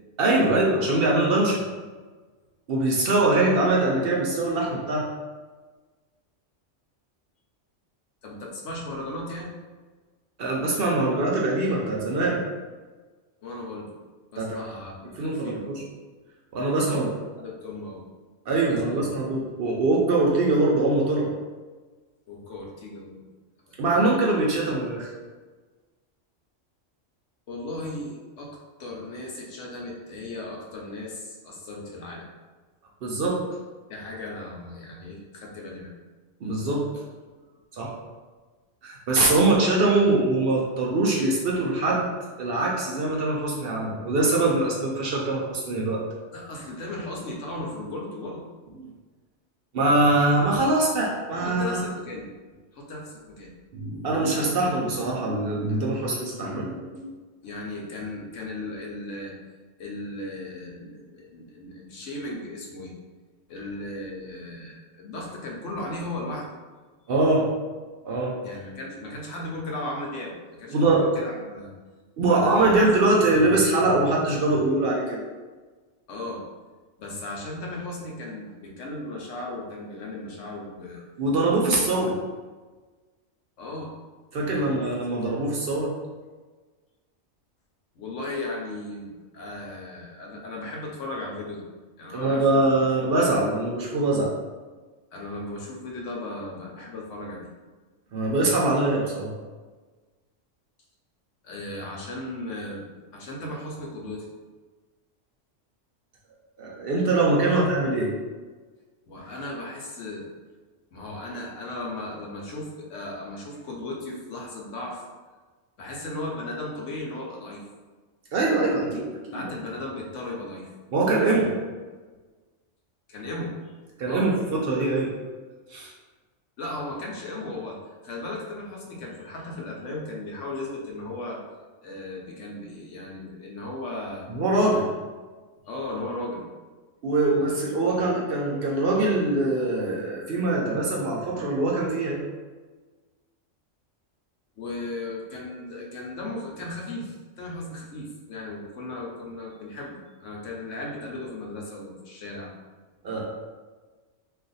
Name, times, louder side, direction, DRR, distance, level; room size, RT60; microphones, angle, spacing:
voice 1, 0.2-1.6 2.7-5.1 10.4-12.4 14.4-14.6 15.1-15.8 16.5-17.1 18.5-21.3 23.8-25.1 33.0-33.4 36.4-36.9 37.8-37.9 38.8-42.0 42.4-46.0 48.8-48.9 49.7-51.8 53.7-57.1 67.1-67.5 68.0-68.3 70.7-71.0 72.2-75.2 81.2-82.1 84.3-85.9 92.1-94.3 98.1-99.3 106.6-108.1 118.3-119.4 120.9-121.5 124.0-125.1 125.7-125.9 134.3-134.9 137.0-142.2 153.0-153.3, right 2 dB, 60° right, -2 dB, 0.7 m, -23 dB
voice 2, 8.2-9.5 13.4-13.9 14.3-15.6 16.9-18.0 18.6-19.2 22.3-23.2 23.7-23.8 27.5-32.3 33.9-35.9 46.3-48.4 51.4-52.3 52.7-53.5 57.4-59.3 59.8-62.9 63.5-66.5 68.4-71.7 72.3-72.9 76.1-76.4 77.0-81.0 83.6-83.9 84.5-84.8 85.2-85.3 87.9-91.6 92.0-93.7 95.1-97.5 101.4-102.8 103.1-104.3 107.5-107.6 109.1-110.2 110.9-115.0 115.8-117.6 119.3-120.7 123.1-123.7 124.1-124.3 126.6-131.4 131.8-134.4 135.7-136.4 137.2-138.0 144.6-152.5, left 2 dB, 80° left, -2 dB, 1.0 m, -36 dB
2.5 x 2.4 x 3.9 m, 1.3 s
omnidirectional pair, 1.3 m